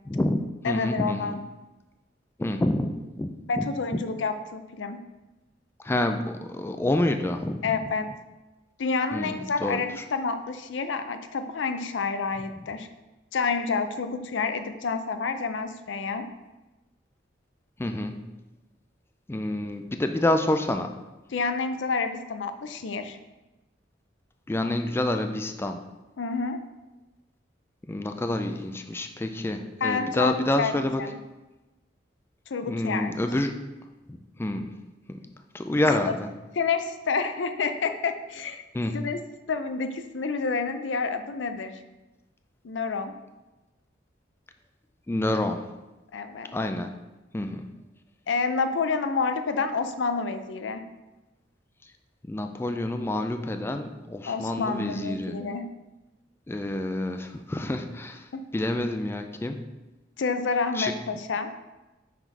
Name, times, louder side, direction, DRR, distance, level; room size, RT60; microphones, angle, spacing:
voice 1, 0.1-1.4 2.4-3.7 5.8-7.8 9.1-10.0 17.8-18.2 19.3-21.0 24.5-25.8 27.9-31.0 32.7-33.6 34.1-34.7 35.1-35.2 35.5-36.3 38.7-39.0 45.1-45.7 46.5-46.9 47.3-47.7 52.3-55.4 56.5-59.6 60.8-60.9, left 1 dB, 15° left, 7 dB, 0.3 m, -28 dB
voice 2, 0.6-1.4 3.5-5.0 7.6-8.1 8.8-12.9 13.3-16.3 21.3-23.2 26.2-26.6 29.8-31.2 32.5-33.1 36.0-36.1 36.5-38.6 38.9-39.2 39.5-41.8 42.6-43.1 46.1-46.5 48.3-50.8 54.3-55.6 58.3-58.4 60.2-61.5, left 4 dB, 80° left, 9 dB, 0.5 m, -29 dB
6.0 x 4.1 x 4.5 m, 1.1 s
head